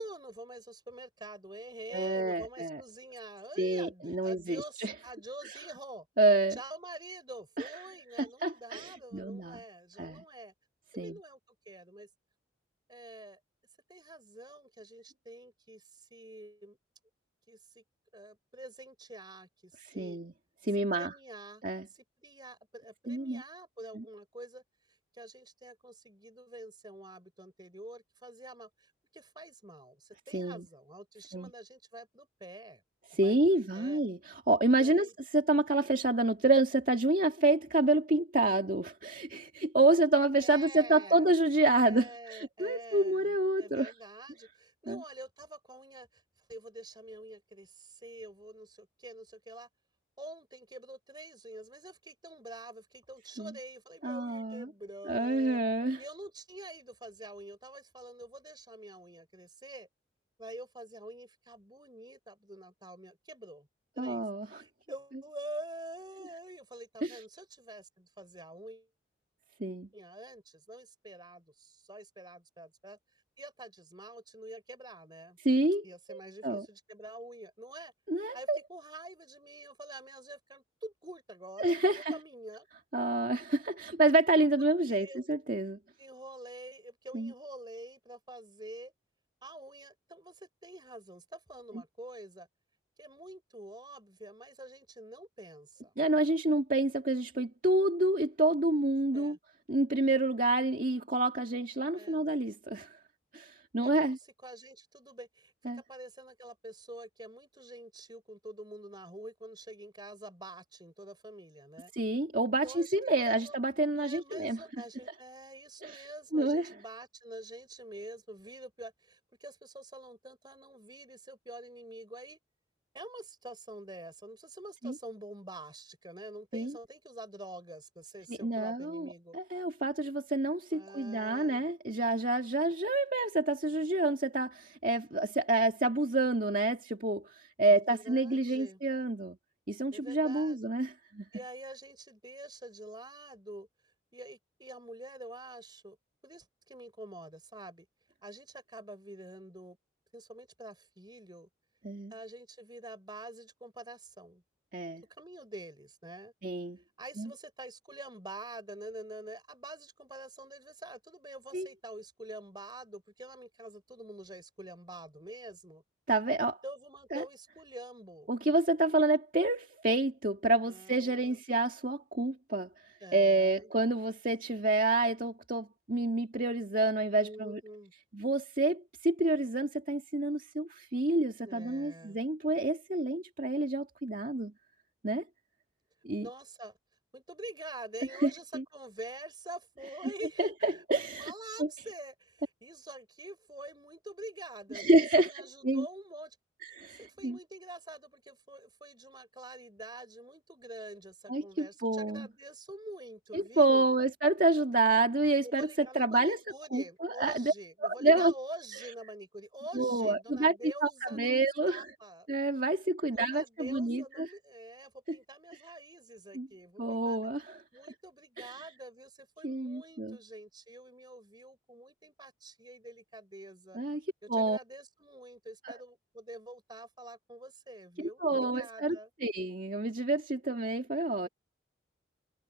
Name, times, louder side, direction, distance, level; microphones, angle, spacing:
voice 1, 0.0-6.1 6.5-10.5 10.9-11.4 11.6-12.1 12.9-13.4 13.9-16.8 17.5-17.8 18.1-20.2 20.9-21.6 21.9-24.6 25.1-32.8 33.2-34.0 34.8-35.1 40.4-41.2 41.7-46.2 46.5-49.7 50.2-55.6 56.0-59.9 60.4-63.7 63.9-68.9 69.9-73.0 73.4-75.4 75.8-82.7 84.6-85.3 86.0-88.9 89.4-92.5 93.0-95.9 99.1-99.4 102.0-102.2 103.8-104.2 104.4-111.9 112.6-113.6 113.9-122.4 122.9-129.4 130.7-131.6 137.7-138.8 139.9-140.6 141.3-143.7 144.1-146.0 146.2-147.9 148.2-149.8 150.1-151.5 152.1-154.4 155.2-156.3 157.0-165.8 166.6-168.3 170.7-171.4 173.0-173.7 177.2-177.9 181.4-182.2 186.2-186.8 187.1-190.8 191.2-196.4 196.7-204.0 205.4-212.3 213.1-217.3 217.7-223.8 224.2-229.1 231.2-231.3, right 1 dB, 25° right, 6.3 m, -47 dB
voice 2, 1.9-2.8 3.6-5.0 5.4-5.7 6.2-6.6 7.6-7.8 8.2-9.6 10.0-10.2 11.0-11.2 20.0-20.3 20.6-21.2 21.6-21.9 23.1-23.4 24.0-24.1 30.3-30.7 31.3-31.5 33.1-43.9 44.9-45.0 53.4-53.5 54.0-54.7 55.1-56.0 64.0-64.6 67.0-67.2 69.6-69.9 75.4-76.7 78.1-78.6 81.6-82.2 82.9-85.8 87.1-87.3 96.0-99.4 99.7-103.0 103.3-104.2 105.6-105.8 111.9-114.6 115.8-116.0 116.3-116.7 124.8-124.9 126.5-126.8 128.3-139.4 139.7-141.3 151.8-152.1 154.7-155.0 156.4-156.8 157.2-157.3 161.5-161.7 166.1-166.6 167.1-167.2 168.3-177.6 178.1-184.5 185.0-185.2 186.0-186.3 188.2-188.6 190.4-191.3 191.6-191.7 194.7-195.9 196.6-197.4 201.3-202.3 203.3-206.4 206.7-207.5 207.8-208.3 209.7-211.9 212.3-214.3 216.3-216.5 216.8-217.6 218.4-218.7 219.4-220.2 223.7-224.0 224.3-224.6 225.6-225.7 228.0-231.3, right 2 dB, 45° right, 2.0 m, -28 dB
head